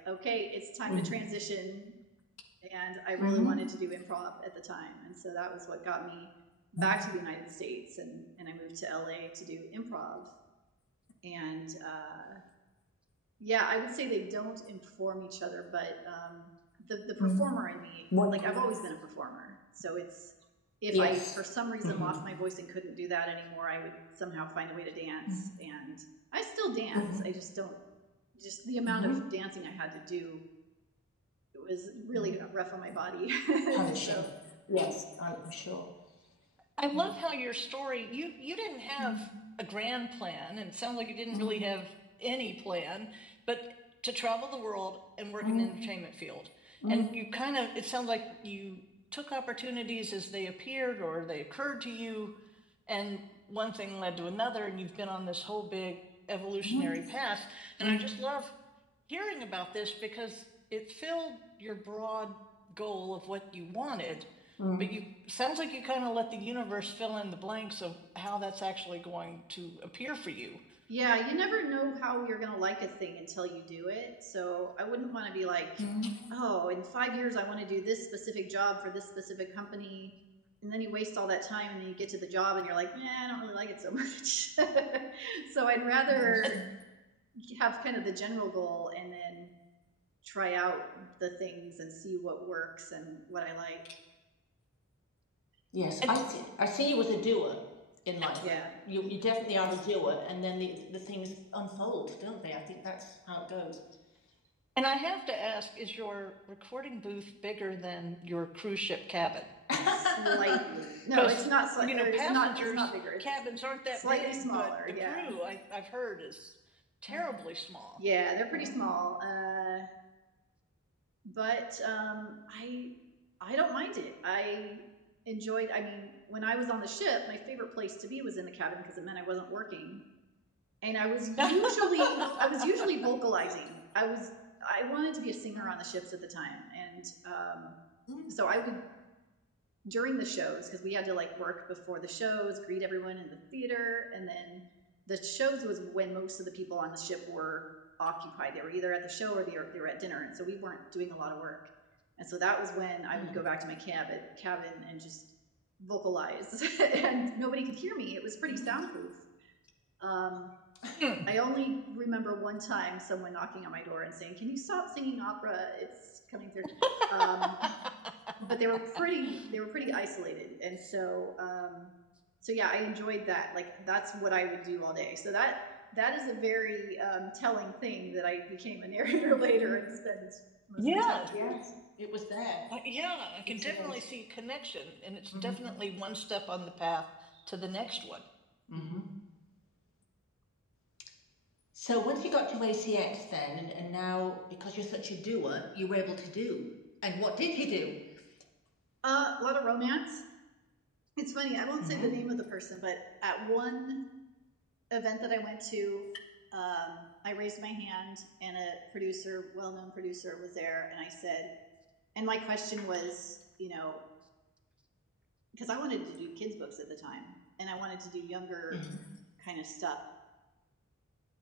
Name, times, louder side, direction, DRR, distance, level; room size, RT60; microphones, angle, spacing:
voice 1, 0.1-1.9 2.7-6.3 6.7-10.2 11.2-12.4 13.4-16.5 16.8-18.1 18.4-20.0 20.8-21.2 21.6-25.3 25.6-26.0 26.3-27.8 28.4-30.4 31.5-34.3 70.9-75.7 76.3-80.1 80.6-86.6 87.3-89.5 90.3-93.8 98.4-98.7 110.2-113.2 114.0-115.3 118.0-119.9 121.4-122.9 123.4-124.8 125.3-130.0 130.8-134.3 134.6-137.8 138.3-138.8 139.8-144.6 145.1-147.7 148.0-151.6 152.3-155.2 155.8-159.1 160.0-160.5 161.3-165.9 166.3-166.6 167.1-167.4 168.4-171.9 172.4-175.5 175.9-180.3 180.7-180.8 181.1-181.2 181.4-181.5 188.7-189.0 199.0-200.0 201.2-204.0 204.9-206.1 206.5-211.5 212.2-214.0 215.5-218.8 219.4-220.0, right 4 dB, 60° right, 6 dB, 0.8 m, -34 dB
voice 2, 3.2-3.5 6.8-6.9 17.2-17.4 18.1-18.6 20.9-21.4 21.8-22.2 25.3-25.4 26.9-27.2 28.8-29.2 32.1-32.3 33.7-34.1 34.7-35.9 39.0-39.2 41.3-41.5 45.4-45.7 46.8-47.1 56.6-56.9 57.8-58.0 64.6-64.8 75.8-76.3 86.1-86.6 95.7-96.2 96.6-97.6 98.1-98.4 98.9-103.8 109.7-110.6 117.1-117.2 118.5-118.9 132.0-132.3 133.4-133.6 135.5-135.7 138.1-138.3 153.1-153.3 158.5-158.7 160.8-161.0 169.8-169.9 179.0-179.8 181.3-181.6 182.0-182.6 183.7-183.9 185.3-185.6 188.7-189.1 191.8-196.7 197.0-197.9 201.8-202.1 218.7-219.0, left 2 dB, 70° left, 4 dB, 1.0 m, -33 dB
voice 3, 36.8-39.3 39.6-41.9 42.2-43.6 44.0-48.8 49.1-52.3 52.9-53.2 53.5-56.0 56.3-58.5 59.1-60.4 60.7-62.4 62.8-64.2 64.8-65.0 65.3-70.6 86.4-86.5 96.0-96.1 104.8-109.5 111.1-111.4 111.8-112.9 113.2-114.7 115.0-116.5 117.0-118.0 131.4-132.9 160.9-161.3 166.6-167.9 169.2-169.6 170.8-170.9 180.8-181.3 182.7-188.2, right 1 dB, 5° right, 6 dB, 0.5 m, -37 dB
10.5 x 8.3 x 3.8 m, 1.1 s
head